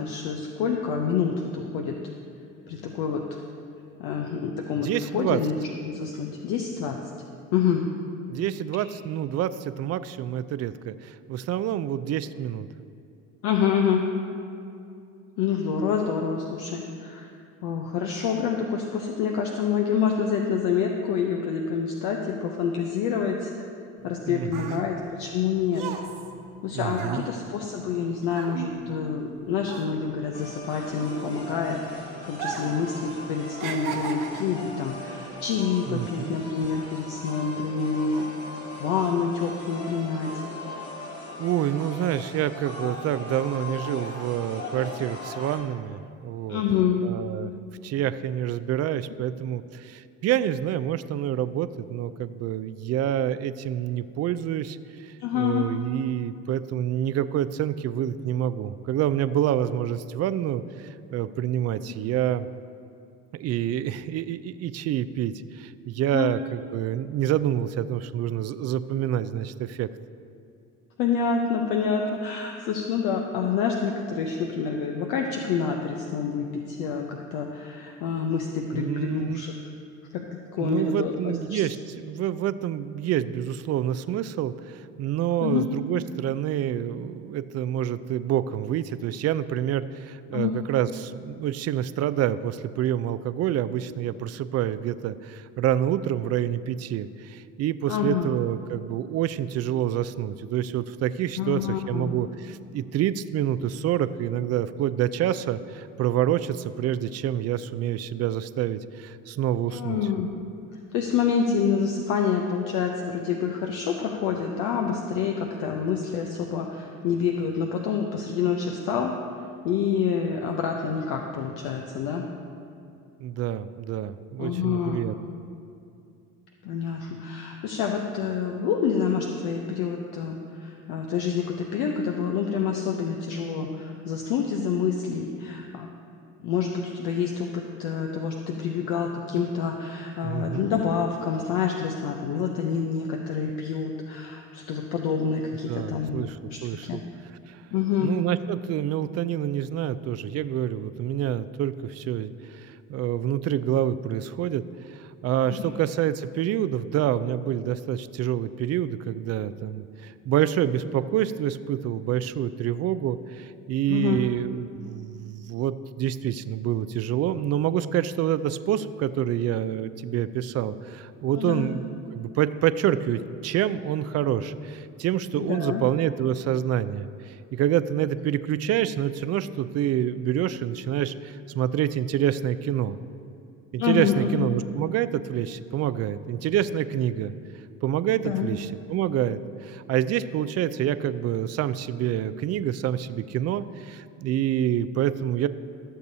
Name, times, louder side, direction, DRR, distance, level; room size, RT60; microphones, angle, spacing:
voice 1, 0.0-2.0 2.7-3.2 4.0-5.6 5.8-7.0 7.5-7.9 13.4-14.1 15.4-17.3 17.6-23.7 24.0-25.8 26.6-38.2 38.8-40.3 46.5-47.1 55.2-55.7 66.1-66.3 71.0-79.5 80.1-80.2 80.5-81.6 85.4-85.7 90.3-90.5 97.9-98.3 101.4-102.1 109.7-110.3 110.9-119.2 119.6-122.3 124.4-125.0 126.6-135.9 136.4-146.2 146.5-147.0 147.7-148.1 155.5-155.7 163.9-164.2 171.3-171.7 175.4-175.8 183.8-184.5 188.2-188.5, left 7 dB, 70° left, 2 dB, 0.8 m, -27 dB
voice 2, 4.8-5.4 8.3-12.7 24.3-24.9 26.7-27.2 35.9-36.3 41.4-46.6 47.0-47.5 47.8-62.5 63.3-69.9 78.7-79.4 80.6-101.6 101.9-110.0 123.2-125.1 140.2-140.7 145.7-146.4 146.6-147.0 147.5-147.6 148.0-154.6 154.9-183.0 183.7-187.3 187.8-195.5, right 11 dB, 45° right, 14 dB, 0.4 m, -27 dB
sound 1, 24.0-29.4 29.6-31.8 32.3-32.9 33.2-34.6 35.3-35.5, right 6 dB, 65° right, 1.0 m, -36 dB
sound 2, 30.3-45.6, left 2 dB, 55° left, 2.1 m, -39 dB
14.5 x 6.7 x 2.7 m, 2.4 s
hypercardioid pair, 70°, 36 cm